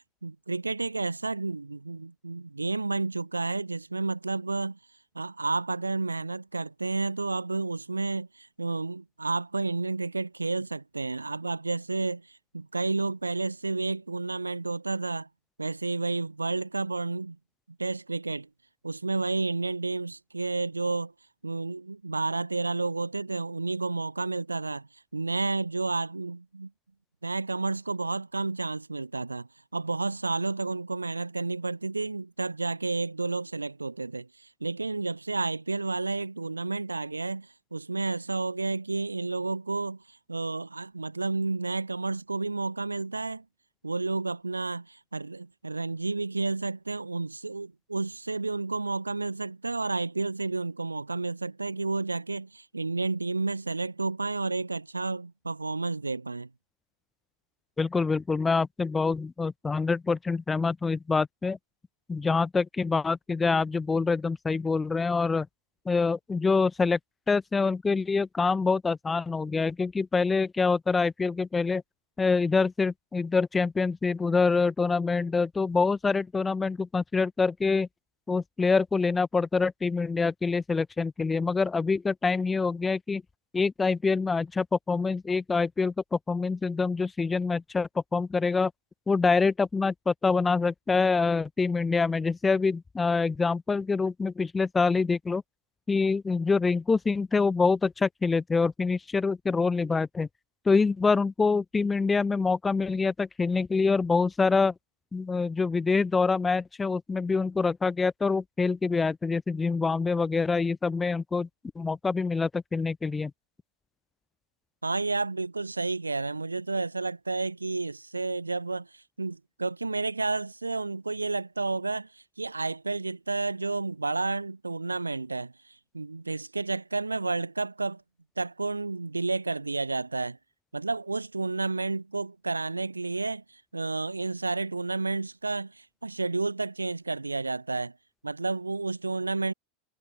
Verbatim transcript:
Cricket एक ऐसा game बन चुका है जिसमें मतलब अ, आप अगर मेहनत करते हैं तो अब उसमें अम, आप इंडियन क्रिकेट खेल सकते हैं। अब आप जैसे कई लोग पहले सिर्फ एक टूर्नामेंट होता था, वैसे ही वही वर्ल्ड कप और टेस्ट क्रिकेट, उसमें वही इंडियन टीम्स के जो बारह तेरह लोग होते थे उन्हीं को मौका मिलता था। नए जो आदमी नए कमर्स को बहुत कम चांस मिलता था और बहुत सालों तक उनको मेहनत करनी पड़ती थी, तब जाके एक दो लोग सेलेक्ट होते थे। लेकिन जब से आईपीएल वाला एक टूर्नामेंट आ गया है, उसमें ऐसा हो गया है कि इन लोगों को अ, मतलब नए कमर्स को भी मौका मिलता है। वो लोग अपना र- रणजी भी खेल सकते हैं, उनसे उससे भी उनको मौका मिल सकता है और आईपीएल से भी उनको मौका मिल सकता है कि वो जाके इंडियन टीम में सेलेक्ट हो पाए और एक अच्छा परफॉर्मेंस दे पाए। बिल्कुल बिल्कुल, मैं आपसे बहुत हंड्रेड परसेंट सहमत हूँ इस बात पे। जहाँ तक की बात की जाए, आप जो बोल रहे हैं एकदम सही बोल रहे हैं। और अ, जो सेलेक्टर्स हैं उनके लिए काम बहुत आसान हो गया है, क्योंकि पहले क्या होता रहा आईपीएल के पहले अ, इधर सिर्फ इधर चैंपियनशिप, उधर टूर्नामेंट, तो बहुत सारे टूर्नामेंट को कंसिडर करके उस प्लेयर को लेना पड़ता रहा टीम इंडिया के लिए सिलेक्शन के लिए। मगर अभी का टाइम ये हो गया है कि एक आईपीएल में अच्छा परफॉर्मेंस, एक आईपीएल का परफॉर्मेंस एकदम जो सीजन में अच्छा परफॉर्म करेगा, वो डायरेक्ट अपना पता बना सकता है टीम इंडिया में। जैसे अभी एग्जांपल के रूप में पिछले साल ही देख लो कि जो रिंकू सिंह थे वो बहुत अच्छा खेले थे और फिनिशर के रोल निभाए थे। तो इस बार उनको टीम इंडिया में मौका मिल गया था खेलने के लिए, और बहुत सारा अ, जो विदेश दौरा मैच है उसमें भी उनको रखा गया था और वो खेल के भी आए थे, जैसे जिम्बाब्वे वगैरह ये सब में उनको मौका भी मिला था खेलने के लिए। हाँ, ये आप बिल्कुल सही कह रहे हैं। मुझे तो ऐसा लगता है कि इससे जब, क्योंकि मेरे ख्याल से उनको ये लगता होगा कि आईपीएल जितना जो बड़ा टूर्नामेंट है, इसके चक्कर में वर्ल्ड कप कब तक को डिले कर दिया जाता है। मतलब उस टूर्नामेंट को कराने के लिए अ, इन सारे टूर्नामेंट्स का शेड्यूल तक चेंज कर दिया जाता है। मतलब वो उस टूर्नामेंट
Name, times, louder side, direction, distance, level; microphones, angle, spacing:
voice 1, 0.2-4.8 5.1-15.3 15.6-17.4 17.8-18.5 18.8-21.1 21.4-26.7 27.2-34.3 34.6-40.0 40.3-43.4 43.8-56.5 114.8-128.0 128.4-130.4 130.7-137.9 138.2-139.5, right 3 dB, 85° right, 3.0 m, -31 dB
voice 2, 57.8-61.6 62.1-65.5 65.9-67.0 67.3-71.8 72.2-77.9 78.3-83.2 83.5-88.7 89.1-95.4 95.9-100.3 100.7-104.7 105.1-111.5 111.8-113.3, left 4 dB, 15° left, 0.8 m, -26 dB
figure-of-eight pair, 85°, 0 cm